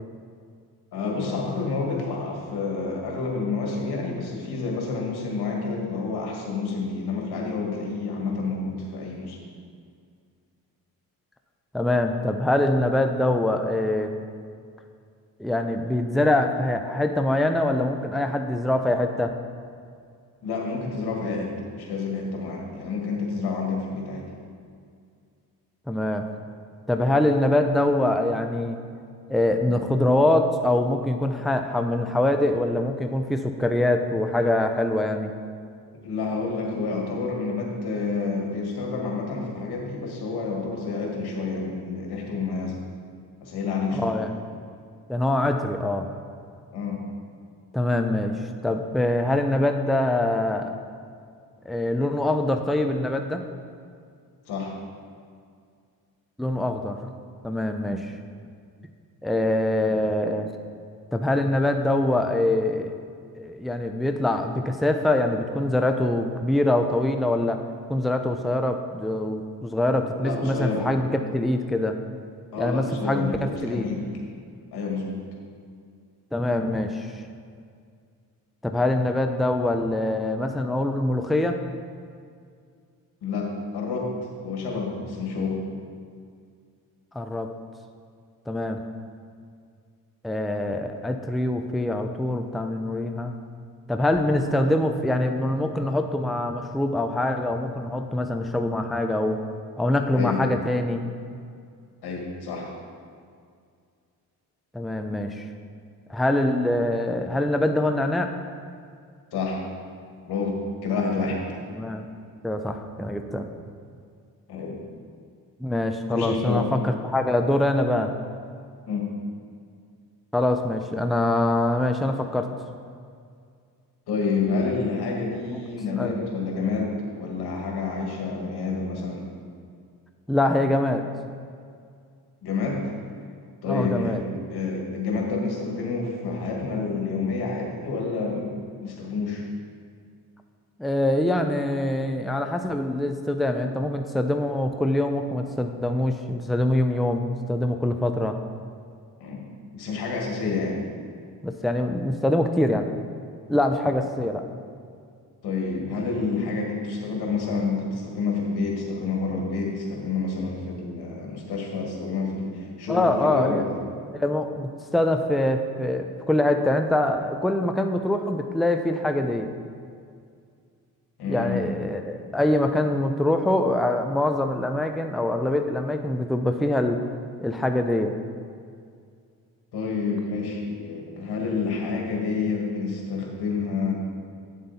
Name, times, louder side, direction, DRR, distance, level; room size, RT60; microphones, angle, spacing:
voice 1, 0.9-9.4 20.4-24.3 36.0-42.8 43.4-44.1 46.7-47.0 54.5-54.8 70.2-70.8 72.5-74.1 74.7-75.2 83.2-84.1 84.4-85.6 100.1-100.4 102.0-102.7 109.3-109.6 110.2-111.4 114.5-114.8 116.1-116.7 118.9-119.2 124.1-129.2 132.4-132.9 133.6-138.6 138.8-139.4 149.2-149.5 149.7-150.7 155.4-163.8 171.2-171.7 179.7-183.9, left 4 dB, 80° left, -1 dB, 1.9 m, -29 dB
voice 2, 11.7-14.1 15.4-19.3 25.9-26.2 26.9-28.8 29.3-35.3 43.9-44.4 45.1-46.1 47.7-48.4 48.6-50.8 51.7-53.4 56.4-57.0 57.4-58.1 59.2-60.5 61.1-62.9 63.4-67.6 67.9-72.0 72.6-73.9 76.3-77.1 78.6-81.6 87.1-87.5 88.5-88.8 90.2-93.3 93.9-99.4 99.8-101.0 104.7-105.4 106.1-108.3 111.7-112.1 112.4-113.5 115.6-118.1 120.3-122.5 126.0-126.2 130.3-131.0 133.7-134.2 140.8-148.4 151.4-152.9 153.5-154.4 162.9-163.7 164.1-169.5 171.3-177.0 177.4-178.1, left 1 dB, ahead, 5 dB, 0.6 m, -24 dB
8.8 x 7.5 x 4.2 m, 2.2 s
cardioid pair, 75°, 38 cm